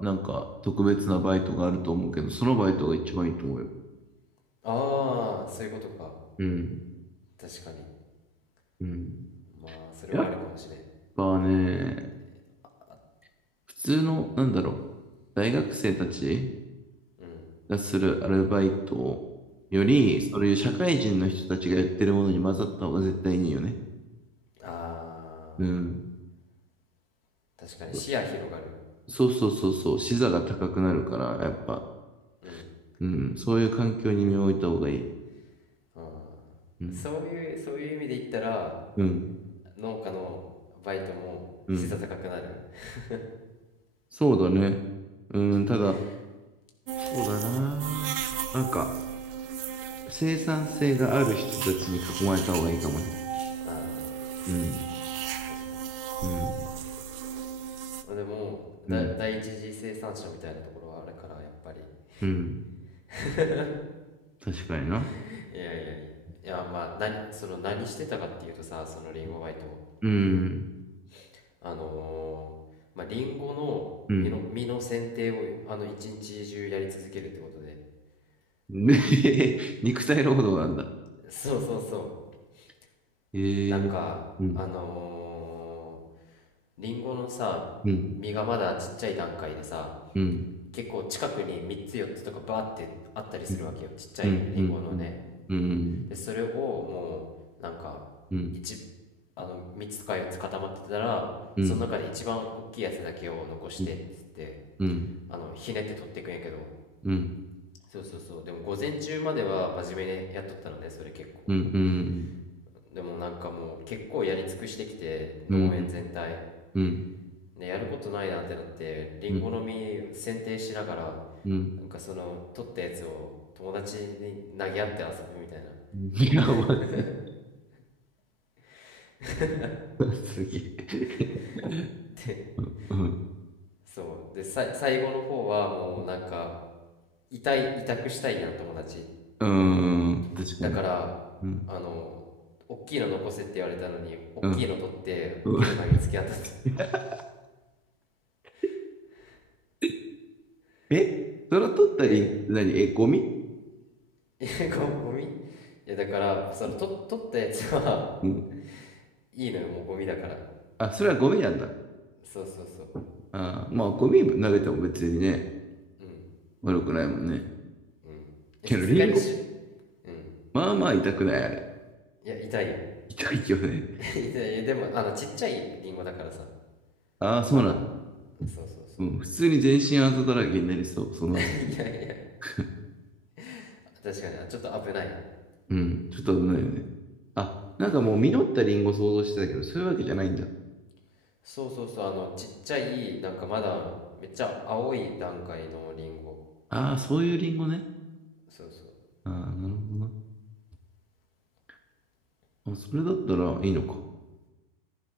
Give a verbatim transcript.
なんか特別なバイトがあると思うけど、そのバイトが一番いいと思うよ。ああ、そういうことか。うん。確かに。うん。まあ、それはあるかもしれん。まあね、普通の、なんだろう、大学生たちがするアルバイトより、そういう社会人の人たちがやってるものに混ざった方が絶対にいいよね。ああ、うん。確かに視野広がる。そうそうそうそう、視座が高くなるから、やっぱ、うん、そういう環境に身を置いた方がいい。あうん、そういう、そういう意味で言ったら、うん、農家のバイトも視座高くなる。うん、そうだね。うん、ただ、そうだな。なんか、生産性がある人たちに囲まれた方がいいかもね。うん。うん。でも、うん、第一次生産者みたいなところはあるから、やっぱり。うん。確かにな。いやいやいや、いやまあ何、その何してたかっていうとさ、そのリンゴバイト。うん。あのー、まあ、リンゴの実の、うん、実の剪定をあの一日中やり続けるってことで。肉体労働なんだ。そうそうそう。えー、なんか、うん、あのー、リンゴのさ、うん、実がまだちっちゃい段階でさ、うん、結構近くにみっつよっつとかバーってあったりするわけよ、ちっちゃいリンゴのね。うんうん、でそれをもうなんか、うん、一あのみっつとかよっつ固まってたら、うん、その中で一番大きいやつだけを残してって言って、うん、あのひねって取っていくんやけど、うん、そうそうそう。でも午前中までは真面目にやっとったのね、それ結構。うんうん、でもなんかもう結構やり尽くしてきて、農園全体、うん、でやることないなってなって、リンゴの実剪定しながら、うん、なんかその取ったやつを友達に投げ合って遊ぶみたいな。いや、マジですげえ。そうでさ最後の方はもうなんか痛い痛くしたいやん友達。うーん、確かに。だから、うん、あの大きいの残せって言われたのに大きいの取って、うん、大きいのに付き合ったって。え、それ取ったり何？え、ゴミ？え、ゴミ？いやだからそのと取ったやつは、うん、いいのよ、もうゴミだから。あ、それはゴミなんだ。そうそうそう。ああ、まあゴミ投げても別にね、うん、悪くないもんね。うん。けどリンゴ、うん、まあまあ痛くないあれ。いや痛いよ。痛いよね。でもあのちっちゃいリンゴだからさ。ああ、そうなんだ。そうそうそう。うん、普通に全身あざだらけになりそう、その。いやいや。確かにちょっと危ない。うん、ちょっと危ないよね。あ、なんかもう実ったリンゴ想像してたけど、そういうわけじゃないんだ。そうそうそう、あのちっちゃい、なんかまだめっちゃ青い段階のリンゴ。ああ、そういうリンゴね。そうそう。ああ、なるほどな。あ、それだったらいいのか。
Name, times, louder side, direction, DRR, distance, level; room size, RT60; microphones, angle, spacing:
voice 1, 0.0-3.7 6.4-6.8 8.8-9.2 9.7-9.8 10.1-10.3 11.2-12.0 13.8-14.8 15.4-16.5 17.7-19.2 19.7-23.8 25.6-26.0 27.9-28.0 29.1-31.8 32.5-32.6 33.0-35.1 36.8-37.0 39.0-39.3 41.7-41.9 44.1-44.8 45.3-46.0 47.0-48.2 48.5-48.9 50.1-53.5 54.5-54.8 56.2-56.6 58.9-59.1 62.2-62.6 64.4-65.1 69.2-69.4 70.0-70.7 74.1-74.4 78.7-80.9 83.3-83.9 84.4-84.6 87.8-88.1 90.1-90.4 93.6-93.7 94.2-95.1 95.5-96.1 98.3-98.5 101.6-101.8 103.8-103.9 104.8-105.1 107.0-107.3 111.5-112.3 115.5-115.9 116.7-117.0 119.3-119.5 121.4-121.7 125.9-127.0 130.0-131.9 132.6-133.2 139.4-140.8 141.4-141.7 144.4-144.6 145.4-145.8 146.6-147.2 149.8-149.9 150.9-151.1 151.5-153.3 158.2-158.4 160.8-161.7 162.9-163.1 163.3-165.4 166.6-167.5 168.7-169.2 170.5-171.6 173.2-173.8 177.2-177.7 178.4-178.5 179.0-181.4 182.4-182.7 185.7-186.8 187.4-187.5 187.8-190.5 196.7-197.9 199.3-200.1 202.7-204.0, right 1 dB, 5° right, 5 dB, 0.7 m, -26 dB
voice 2, 4.6-6.1 7.4-7.8 9.5-10.8 17.2-17.5 20.0-20.2 24.6-25.7 27.6-28.7 32.4-32.7 35.9-36.3 36.9-38.7 39.7-40.4 40.7-41.4 41.7-43.2 45.9-46.1 53.6-54.1 55.5-55.6 58.1-61.8 62.1-62.3 63.1-63.7 65.0-66.1 66.4-69.8 71.1-71.3 71.6-72.5 73.0-73.9 74.1-77.8 81.2-82.1 82.6-82.7 83.7-84.2 84.5-86.0 86.8-87.6 88.2-89.9 90.7-92.9 93.3-95.3 96.1-97.2 97.6-98.0 98.6-98.8 99.4-101.3 101.6-104.0 104.3-104.5 105.3-106.7 107.9-111.2 112.9-116.4 117.6-121.2 121.9-125.7 126.4-127.1 128.6-129.8 131.0-132.4 132.8-133.0 133.9-136.5 137.3-139.0 140.6-141.1 141.7-142.2 142.7-144.2 144.5-146.5 148.5-148.6 149.2-149.4 152.0-152.2 154.4-158.0 158.5-159.0 159.3-160.4 162.2-162.9 166.0-166.2 168.0-168.3 168.6-169.4 170.0-170.3 172.2-172.8 174.0-176.5 177.5-177.7 178.5-178.8 181.3-182.2 183.4-185.2 191.4-196.4 198.5-198.8, left 4 dB, 75° left, 2 dB, 2.9 m, -33 dB
sound 1, 46.9-58.0, right 9 dB, 70° right, 1.1 m, -35 dB
14.0 x 11.5 x 4.0 m, 1.2 s
hypercardioid pair, 130°, 29 cm